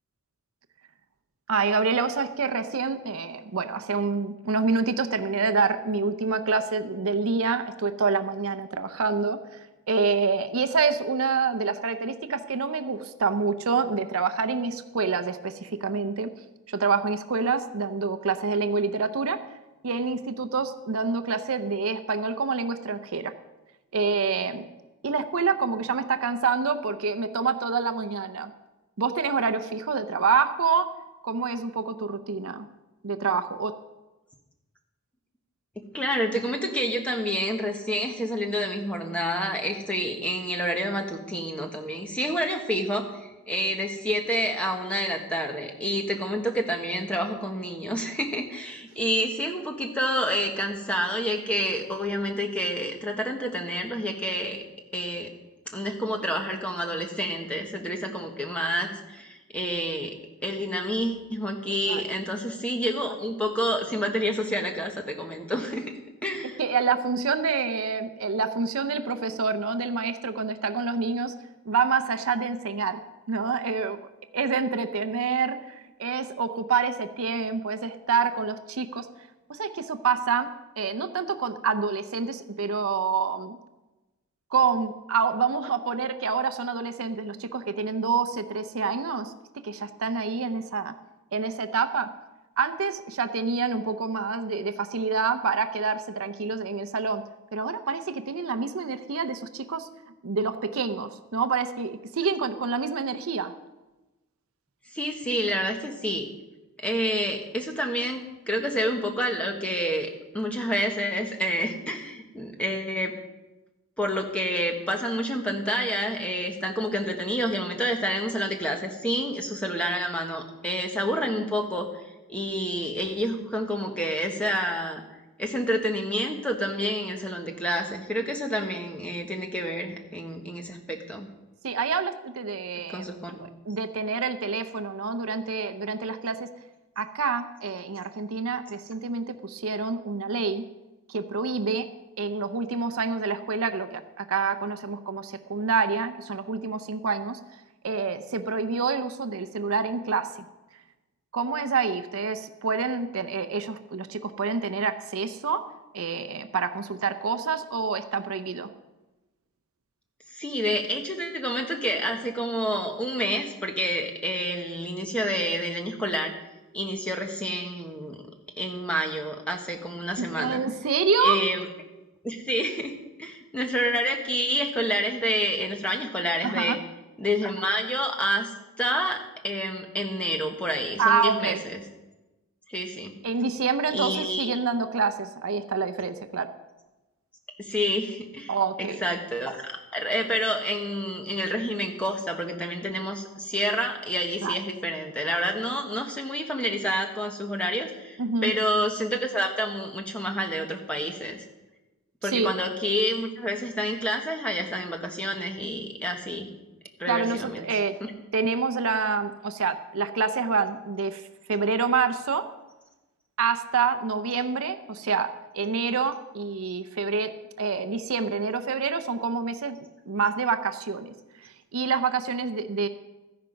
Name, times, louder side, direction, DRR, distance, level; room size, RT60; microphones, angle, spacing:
voice 1, 1.5-9.4 9.9-16.3 16.7-19.4 19.8-23.3 23.9-24.7 25.0-28.5 29.0-30.9 31.2-32.7 33.0-33.7 61.9-62.0 66.6-71.3 71.7-73.0 73.3-74.0 74.3-79.1 79.5-80.5 80.8-83.6 84.5-90.9 91.3-92.1 92.6-97.2 97.5-99.9 100.2-103.5 131.6-133.1 133.7-136.5 137.0-140.6 141.1-141.9 142.2-147.4 147.8-150.3 151.3-155.6 155.9-158.7 170.2-171.4 176.4-176.8 181.0-181.6 183.2-186.5 188.5-189.0 194.4-194.6 198.2-198.5 202.2-202.5 207.1-207.9 208.3-212.4 213.4-215.3 215.5-219.8 220.1-221.1 221.4-222.9, right 5 dB, 75° right, 10 dB, 0.7 m, -27 dB
voice 2, 35.9-54.6 54.9-55.3 55.7-60.1 60.4-65.9 66.2-66.6 104.9-106.3 106.8-110.1 110.3-113.1 114.0-122.0 122.3-125.0 125.4-131.3 132.9-133.5 160.3-166.3 166.7-168.2 168.6-170.6 171.2-171.7 172.2-176.8 177.2-178.5 178.8-181.8 182.7-183.1 183.9-184.6 187.6-201.4 202.2-206.5 207.0-208.1, equal, 5° left, 3 dB, 1.4 m, -28 dB
13.5 x 10.0 x 5.2 m, 1.1 s
head